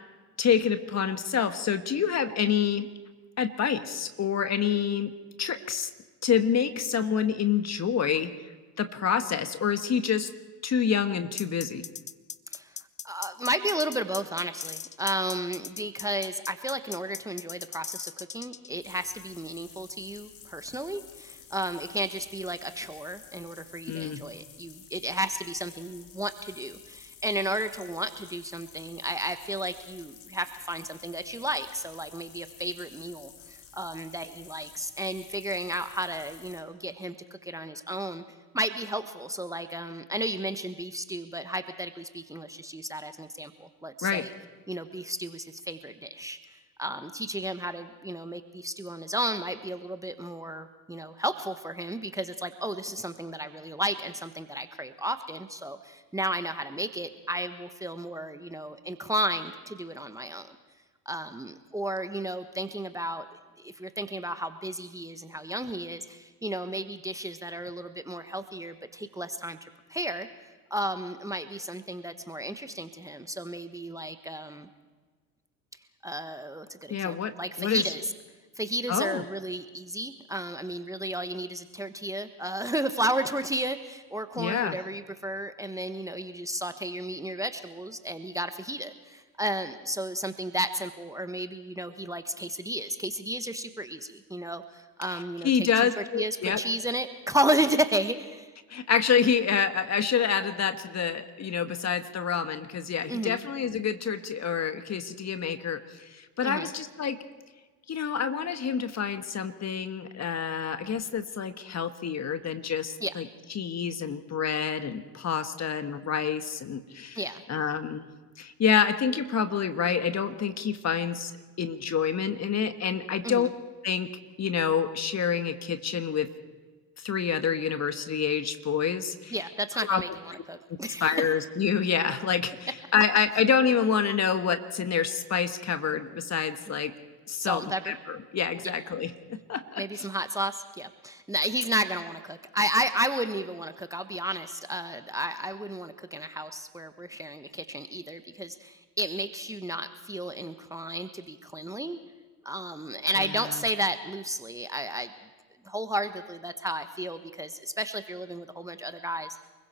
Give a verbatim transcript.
take it upon himself. So, do you have any advice or any tricks to make someone enjoy the process, or is he just too young and too busy? Uh, might be a little bit of both, honestly. Um, because I feel like in order to enjoy the process of cooking, it has to be meaningful to you personally. Um, it can't just be like a chore in order for you to enjoy Mm. it. You, it has to be something you want to do. And in order to want to do something, I, I feel like you have to find something that you like. So, like maybe a favorite meal um, that he likes, and figuring out how to, you know, get him to cook it on his own might be helpful. So, like, um, I know you mentioned beef stew, but hypothetically speaking, let's just use that as an example. Let's say, Right. you know, beef stew is his favorite dish. Um, teaching him how to, you know, make beef stew on his own might be a little bit more, you know, helpful for him, because it's like, oh, this is something that I really like and something that I crave often. So now I know how to make it. I will feel more, you know, inclined to do it on my own. Um, or, you know, thinking about, if you're thinking about how busy he is and how young he is, you know, maybe dishes that are a little bit more healthier but take less time to prepare um, might be something that's more interesting to him. So maybe like, um, uh, what's a good Yeah. example? What Like what is fajitas. Fajitas are Oh, really easy. Um, I mean, really, all you need is a tortilla, uh, flour tortilla or corn, yeah. whatever you prefer, and then you know you just saute your meat and your vegetables, and you got a fajita. Um, so something that simple, or maybe you know he likes quesadillas. Quesadillas are super easy. You know, um, you know, He take two does. tortillas, put Yep. cheese in it, call it a day. Actually, he uh, I I should have added that to the, you know, besides the ramen, because yeah, he hmm definitely is a good tortilla or quesadilla maker. But I was hmm just like, you know, I wanted him to find something, uh, I guess that's like healthier than just Yeah, like cheese and bread and pasta and rice and yeah, um, yeah, I think you're probably right. I don't think he finds enjoyment in it. And I don't hmm think, you know, sharing a kitchen with three other university aged boys yeah. That's not gonna make you want probably to cook. inspires you. Yeah. Like, I, I, I don't even want to know what's in their spice cupboard besides like Salt salt and and pepper. pepper. Yeah, Yeah. exactly. Maybe some hot sauce. Yeah. No, he's not gonna want to cook. I, I, I wouldn't even want to cook. I'll be honest. Uh, I, I wouldn't want to cook in a house where we're sharing a kitchen either, because it makes you not feel inclined to be cleanly. Um, and I don't Yeah. say that loosely. I, I wholeheartedly, that's how I feel, because especially if you're living with a whole bunch of other guys,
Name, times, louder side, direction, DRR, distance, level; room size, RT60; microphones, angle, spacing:
voice 1, 0.4-2.9 3.4-5.1 5.4-5.9 6.2-8.3 8.8-10.3 10.6-11.8 23.9-24.2 44.0-44.3 76.9-77.8 78.9-79.2 84.4-84.8 95.4-96.6 98.7-107.2 107.9-113.3 113.5-117.2 117.5-118.0 118.4-121.3 121.6-123.5 123.8-124.1 124.4-126.3 127.0-129.3 129.9-130.0 131.0-136.9 137.3-140.1, left 7 dB, 35° left, 10 dB, 1.5 m, -27 dB
sound 1, 11.4-18.7, left 6 dB, 15° left, 0.5 m, -38 dB
voice 2, 13.0-38.2 38.5-44.3 44.7-46.5 46.8-60.5 61.0-63.2 63.6-70.3 70.7-74.7 76.0-78.1 78.6-98.5 103.1-103.4 106.4-106.7 113.0-113.1 117.2-117.4 123.2-123.5 129.3-131.3 137.4-137.9 139.8-152.0 152.4-155.1 155.6-159.4, right 1 dB, 5° right, 9 dB, 1.3 m, -33 dB
sound 2, 18.8-36.6, left 9 dB, 50° left, 3.3 m, -51 dB
29.0 x 21.0 x 4.4 m, 1.4 s
hypercardioid pair, 70°, 49 cm